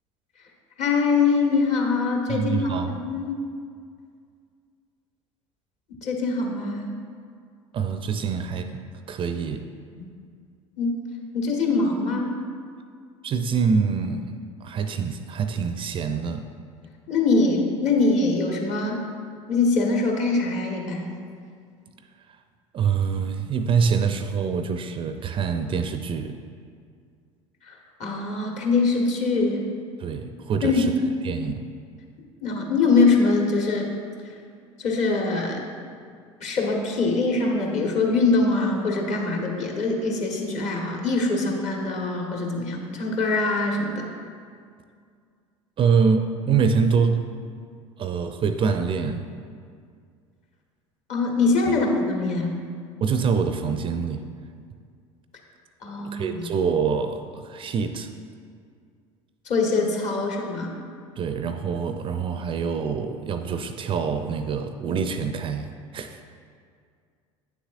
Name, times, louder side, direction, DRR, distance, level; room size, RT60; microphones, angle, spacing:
voice 1, 0.8-3.5 6.0-7.0 10.0-10.1 10.8-11.0 11.3-12.4 17.1-19.0 19.5-21.2 27.6-27.7 28.0-29.6 30.6-30.9 32.4-34.0 34.8-35.6 36.4-44.1 51.1-52.6 55.8-56.5 59.4-60.7, left 3 dB, 45° left, 0 dB, 1.5 m, -23 dB
voice 2, 2.3-2.9 7.7-9.6 13.2-14.3 14.6-16.4 22.7-26.4 30.0-30.9 31.2-31.7 45.8-47.2 48.0-49.2 53.0-54.2 56.0-58.1 61.2-66.2, right 6 dB, 35° right, 8 dB, 0.4 m, -25 dB
9.1 x 6.9 x 2.5 m, 2.2 s
hypercardioid pair, 70°, 16 cm